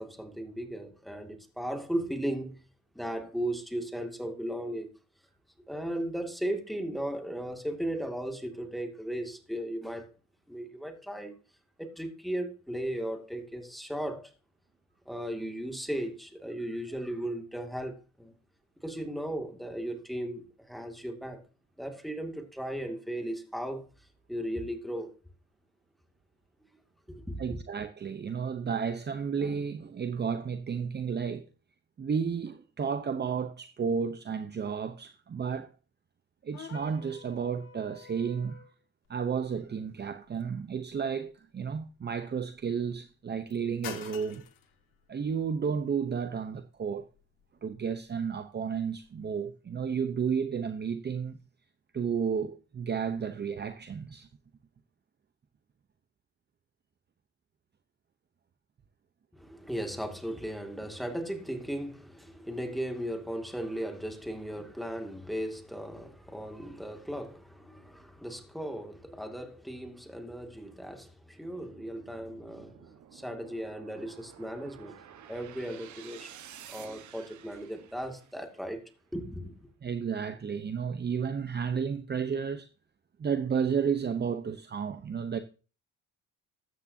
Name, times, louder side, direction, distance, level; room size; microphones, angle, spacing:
voice 1, 0.0-2.6 2.9-4.9 5.7-10.1 10.5-11.4 11.8-14.3 15.1-18.3 18.8-21.4 21.8-23.9 24.3-25.1 27.1-27.6 59.3-75.0 75.3-76.3 76.7-78.8 79.1-79.6, right 1 dB, ahead, 2.2 m, -36 dB
voice 2, 27.4-31.4 32.0-35.7 36.4-38.6 39.1-44.4 45.1-47.1 47.6-51.4 51.9-54.3 79.8-82.7 83.2-85.4, right 6 dB, 30° right, 0.8 m, -32 dB
shofar blast medium length two tone, 36.5-38.7, left 7 dB, 40° left, 1.7 m, -50 dB
sound 1, 39.0-49.1, left 11 dB, 85° left, 1.6 m, -52 dB
sound 2, 71.4-78.7, right 9 dB, 60° right, 1.3 m, -52 dB
13.5 x 9.6 x 2.7 m
cardioid pair, 100°, 32 cm